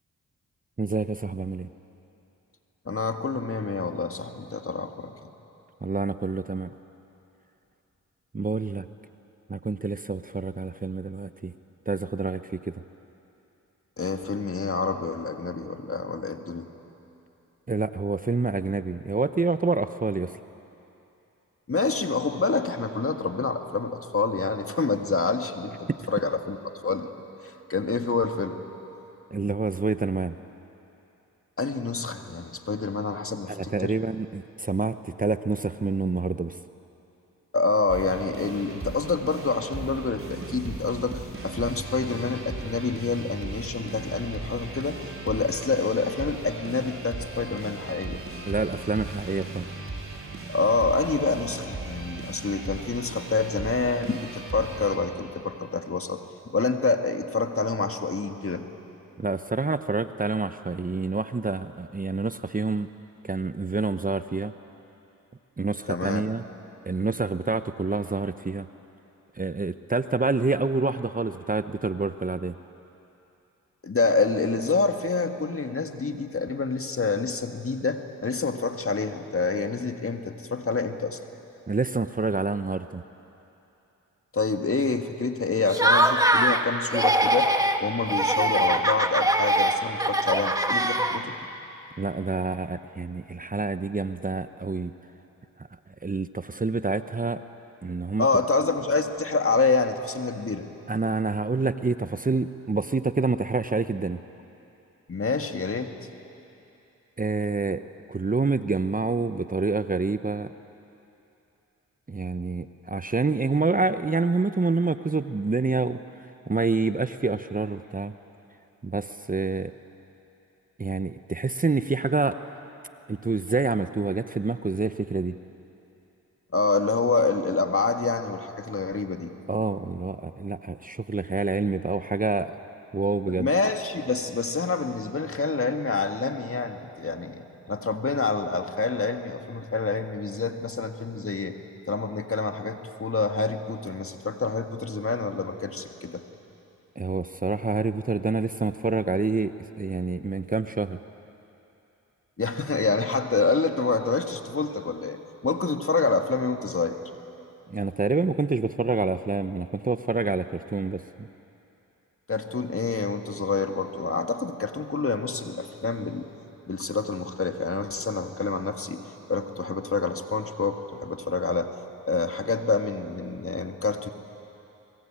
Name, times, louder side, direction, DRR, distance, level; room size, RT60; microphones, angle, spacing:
voice 1, 0.8-1.7 5.8-6.7 8.3-8.9 9.5-11.5 11.9-12.6 17.7-20.4 25.9-26.0 29.3-30.3 33.5-36.6 48.4-49.6 59.2-62.9 63.2-64.5 65.6-66.4 66.9-68.7 69.4-72.6 81.7-83.0 92.0-94.9 95.6-95.7 96.0-97.4 97.8-98.3 100.9-104.2 107.2-107.8 108.1-110.5 112.1-116.0 116.5-118.1 118.8-119.7 120.8-122.4 123.1-125.3 129.5-132.6 132.9-133.5 147.0-151.0 157.7-161.3, right 3 dB, 25° right, 11 dB, 0.9 m, -27 dB
voice 2, 2.9-5.3 14.0-16.7 21.7-26.6 26.8-27.1 27.4-28.6 31.6-33.9 37.5-45.0 45.2-48.2 50.5-56.2 56.5-58.6 65.9-66.3 73.8-81.2 84.3-87.5 87.8-91.3 98.2-100.7 105.1-105.9 126.5-129.3 133.4-141.5 141.9-146.2 152.4-157.0 162.3-166.2 166.7-169.0 169.3-171.7 172.1-174.1, left 4 dB, 45° left, 6 dB, 1.9 m, -27 dB
sound 1, 37.9-55.0, right 2 dB, 40° right, 4.9 m, -37 dB
Laughter, 85.7-86.6 86.9-87.8 88.1-91.4, right 1 dB, 10° right, 1.8 m, -22 dB
25.0 x 21.5 x 8.9 m, 2.9 s
cardioid pair, 45°, 33 cm